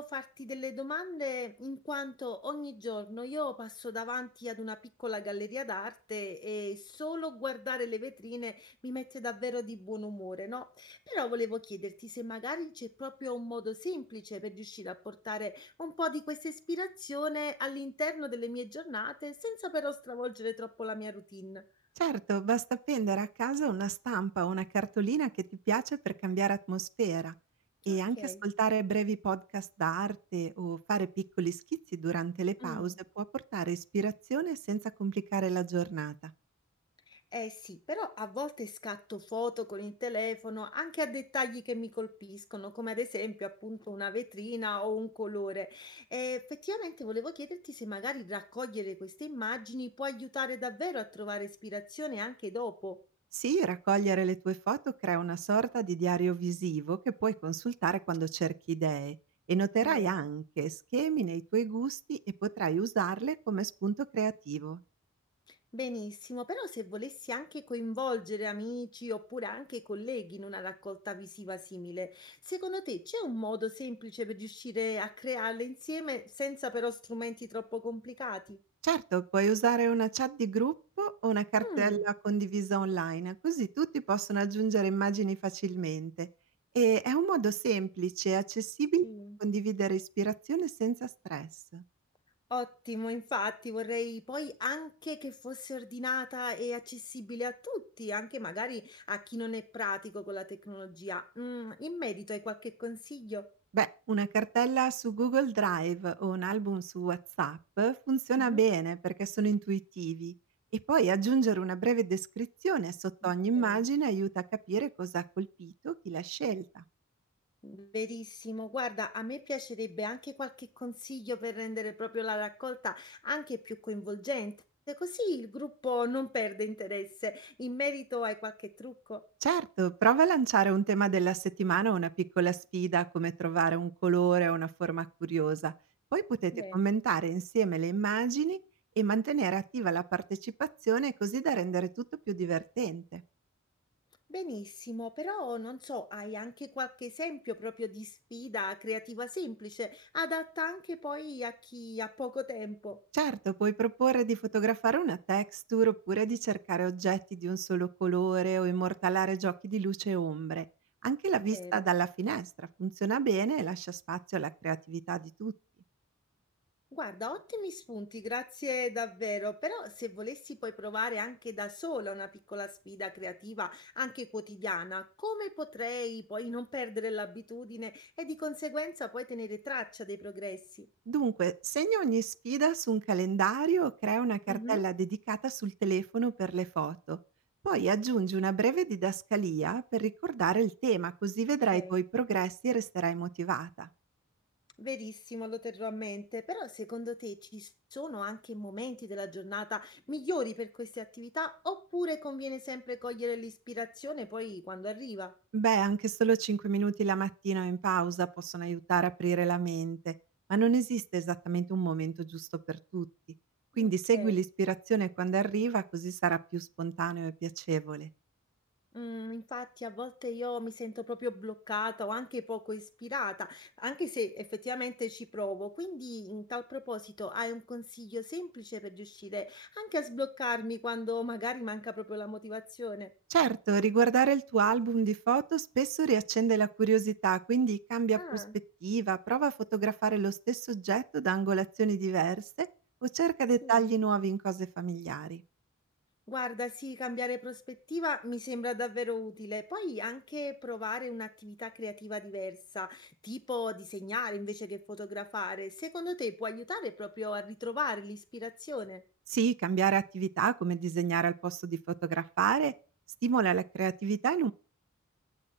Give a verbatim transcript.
farti delle domande in quanto ogni giorno io passo davanti ad una piccola galleria d'arte e solo guardare le vetrine mi mette davvero di buon umore, no? Però volevo chiederti se magari c'è proprio un modo semplice per riuscire a portare un po' di questa ispirazione all'interno delle mie giornate senza però stravolgere troppo la mia routine. Certo, basta appendere a casa una stampa o una cartolina che ti piace per cambiare atmosfera e Ok. anche ascoltare brevi podcast d'arte o fare piccoli schizzi durante le Mm. pause può portare ispirazione senza complicare la giornata. Eh sì, però a volte scatto foto con il telefono anche a dettagli che mi colpiscono, come ad esempio appunto una vetrina o un colore. E effettivamente volevo chiederti se magari raccogliere queste immagini può aiutare davvero a trovare ispirazione anche dopo. Sì, raccogliere le tue foto crea una sorta di diario visivo che puoi consultare quando cerchi idee e noterai Bene. anche schemi nei tuoi gusti e potrai usarle come spunto creativo. Benissimo, però se volessi anche coinvolgere amici oppure anche colleghi in una raccolta visiva simile, secondo te c'è un modo semplice per riuscire a crearle insieme senza però strumenti troppo complicati? Certo, puoi usare una chat di gruppo o una Mm, cartella condivisa online, così tutti possono aggiungere immagini facilmente. E è un modo semplice e accessibile di sì. condividere ispirazione senza stress. Ottimo, infatti vorrei poi anche che fosse ordinata e accessibile a tutti, anche magari a chi non è pratico con la tecnologia. Mm, in merito hai qualche consiglio? Beh, una cartella su Google Drive o un album su WhatsApp funziona Mhm. bene perché sono intuitivi e poi aggiungere una breve descrizione sotto ogni Ok. immagine aiuta a capire cosa ha colpito chi l'ha scelta. Verissimo. Guarda, a me piacerebbe anche qualche consiglio per rendere proprio la raccolta anche più coinvolgente, così il gruppo non perde interesse. In merito hai qualche trucco? Certo, prova a lanciare un tema della settimana o una piccola sfida come trovare un colore o una forma curiosa. Poi potete Bene. commentare insieme le immagini e mantenere attiva la partecipazione così da rendere tutto più divertente. Benissimo, però non so, hai anche qualche esempio proprio di sfida creativa semplice, adatta anche poi a chi ha poco tempo? Certo, puoi proporre di fotografare una texture oppure di cercare oggetti di un solo colore o immortalare giochi di luce e ombre. Anche la vista Vero. dalla finestra funziona bene e lascia spazio alla creatività di tutti. Guarda, ottimi spunti, grazie davvero. Però se volessi poi provare anche da sola una piccola sfida creativa, anche quotidiana, come potrei poi non perdere l'abitudine e di conseguenza poi tenere traccia dei progressi? Dunque, segna ogni sfida su un calendario o crea una Mhm. cartella dedicata sul telefono per le foto. Poi aggiungi una breve didascalia per ricordare il tema, così vedrai i tuoi Ok. progressi e resterai motivata. Verissimo, lo terrò a mente, però secondo te ci sono anche momenti della giornata migliori per queste attività oppure conviene sempre cogliere l'ispirazione poi quando arriva? Beh, anche solo cinque minuti la mattina o in pausa possono aiutare a aprire la mente, ma non esiste esattamente un momento giusto per tutti. Quindi Ok. segui l'ispirazione quando arriva, così sarà più spontaneo e piacevole. Mm, infatti a volte io mi sento proprio bloccata o anche poco ispirata, anche se effettivamente ci provo. Quindi in tal proposito hai un consiglio semplice per riuscire anche a sbloccarmi quando magari manca proprio la motivazione? Certo, riguardare il tuo album di foto spesso riaccende la curiosità, quindi cambia Ah. prospettiva, prova a fotografare lo stesso oggetto da angolazioni diverse o cerca Sì. dettagli nuovi in cose familiari. Guarda, sì, cambiare prospettiva mi sembra davvero utile. Poi anche provare un'attività creativa diversa, tipo disegnare invece che fotografare, secondo te può aiutare proprio a ritrovare l'ispirazione? Sì, cambiare attività come disegnare al posto di fotografare stimola la creatività in un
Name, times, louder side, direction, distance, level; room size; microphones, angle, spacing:
voice 1, 0.0-21.6 27.9-28.4 32.6-33.0 37.1-53.0 59.8-60.2 65.7-78.6 81.6-82.0 89.0-89.4 92.5-103.4 108.4-108.6 113.2-113.9 117.6-124.5 124.9-129.2 136.5-136.8 144.3-153.0 161.4-161.8 166.9-180.9 184.5-184.8 191.7-192.0 194.8-205.3 213.7-214.4 218.9-233.1 238.1-238.5 243.6-243.9 246.3-259.0, left 3 dB, 20° left, 0.6 m, -37 dB
voice 2, 22.0-25.3 25.7-27.3 27.9-31.1 31.4-31.6 31.9-36.2 53.4-59.2 59.5-64.8 78.8-86.3 86.7-89.1 89.4-91.8 103.7-110.3 110.9-116.8 129.4-135.7 136.1-138.6 139.0-143.2 153.1-155.4 155.7-160.6 161.0-162.5 162.8-165.5 181.1-187.2 187.6-193.9 205.5-210.1 210.5-213.1 213.8-218.1 233.3-238.4 238.8-242.7 243.0-245.4 259.3-262.7 263.2-264.5, right 7 dB, 75° right, 0.4 m, -29 dB
7.7 x 7.4 x 4.2 m
head